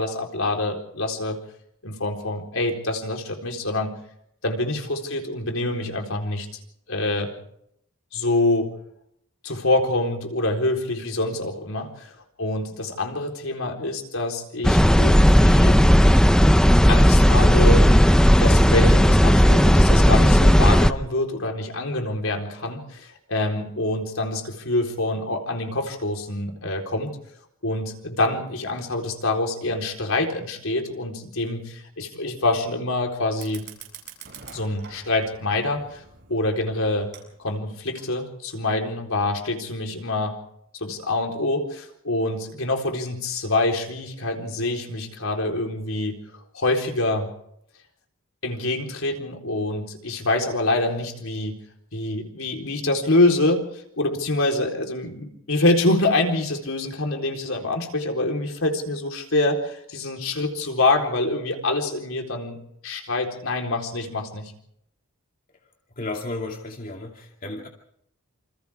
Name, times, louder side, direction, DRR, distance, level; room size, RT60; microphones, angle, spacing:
voice 1, 0.0-1.4 1.8-3.9 4.4-6.5 6.9-7.3 8.1-8.7 9.4-15.8 16.9-17.9 18.4-27.1 27.6-33.6 34.5-36.0 36.3-37.1 37.4-40.3 40.8-47.3 48.4-51.5 51.9-62.6 62.8-64.5, left 2 dB, 70° left, 2 dB, 4.2 m, -25 dB
sound 1, 14.6-20.9, equal, 5° left, 0.7 m, -14 dB
Fire, 33.3-38.3, right 6 dB, 50° right, 7.5 m, -46 dB
voice 2, 66.0-67.7, left 2 dB, 40° left, 1 dB, 2.5 m, -33 dB
28.0 x 27.5 x 3.6 m, 0.73 s
head